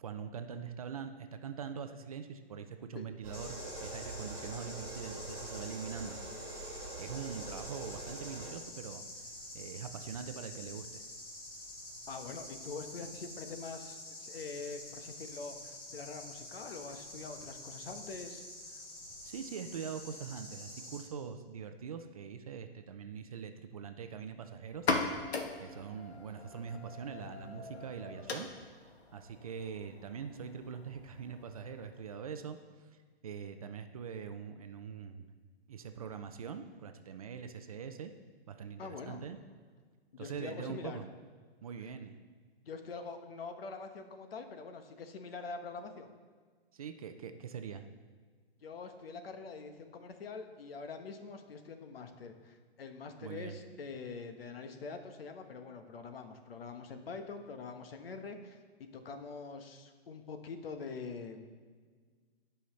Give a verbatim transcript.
Cuando un cantante está hablando, está cantando, hace silencio y si por ahí se escucha un ventilador, es aire acondicionado inclusive, entonces eso se va eliminando. Es un trabajo bastante minucioso, pero eh, es apasionante para el que le guste. Ah, bueno, ¿y tú estudiaste siempre temas, eh, por así decirlo, de la rama musical o has estudiado otras cosas antes? Sí, sí, he estudiado cosas antes, así cursos divertidos que hice, este, también hice el de tripulante de cabina de pasajeros, que son, bueno, esas son mis dos pasiones, la, la música y la aviación, así que también soy tripulante de cabina de pasajeros, he estudiado eso, eh, también estuve un, en un, hice programación con H T M L, C S S, bastante interesante, ah, bueno. Entonces de un poco, muy bien. Yo estudio algo, no programación como tal, pero bueno, sí que es similar a la programación. Sí, ¿qué, qué, qué sería? Yo estudié la carrera de edición comercial y ahora mismo estoy estudiando un máster. El máster es eh, de análisis de datos, se llama, pero bueno, programamos. Programamos en Python, programamos en R y tocamos un poquito de,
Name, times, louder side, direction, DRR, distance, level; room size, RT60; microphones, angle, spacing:
voice 1, 0.0-3.6 3.8-6.2 7.0-9.0 9.5-11.0 19.2-24.9 25.3-28.5 29.1-32.6 33.2-35.2 35.7-38.1 38.5-39.4 40.2-41.0 41.6-42.2 46.7-47.9 53.2-53.6, right 7 dB, 35° right, 8 dB, 0.4 m, -43 dB
sound 1, 3.2-8.5, right 2 dB, 15° right, 2.2 m, -45 dB
sound 2, 3.3-21.0, left 1 dB, 35° left, 1.9 m, -48 dB
voice 2, 12.1-18.4 38.8-39.3 40.1-41.0 42.6-46.1 48.6-61.5, left 4 dB, 65° left, 6 dB, 1.2 m, -45 dB
sound 3, 24.7-32.1, left 3 dB, 85° left, 1.4 m, -40 dB
16.5 x 5.6 x 3.2 m, 1.5 s
hypercardioid pair, 165°, 31 cm